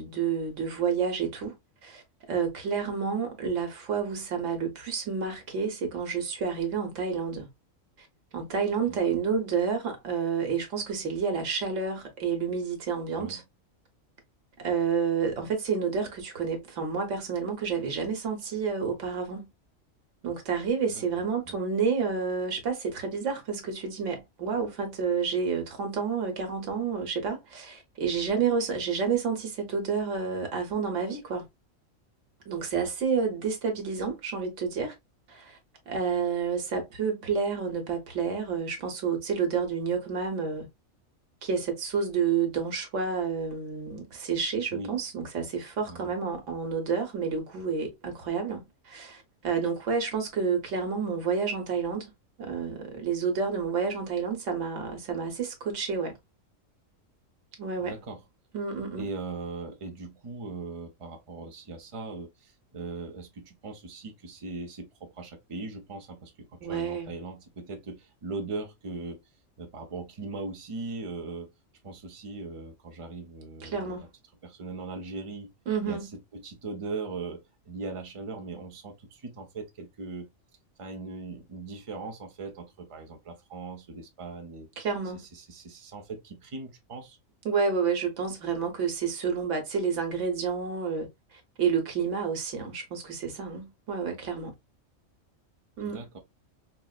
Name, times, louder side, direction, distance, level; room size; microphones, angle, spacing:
voice 1, 0.0-1.6 1.8-7.5 8.3-13.4 14.6-19.5 20.2-31.5 32.5-34.9 35.3-35.6 35.9-40.7 41.4-52.1 52.4-56.2 57.6-57.9 58.5-59.1 66.6-67.1 73.6-74.0 75.7-76.1 84.8-85.2 87.4-91.1 91.6-94.5 95.8-96.0, right 6 dB, 70° right, 1.3 m, -29 dB
voice 2, 20.9-21.5 32.7-32.9 44.7-45.0 45.9-46.2 57.8-58.2 59.0-69.2 69.6-71.5 71.8-74.0 74.4-75.5 75.8-80.3 80.8-84.7 85.1-87.2 95.8-96.2, right 3 dB, 35° right, 0.5 m, -39 dB
4.4 x 2.0 x 2.3 m
omnidirectional pair, 1.3 m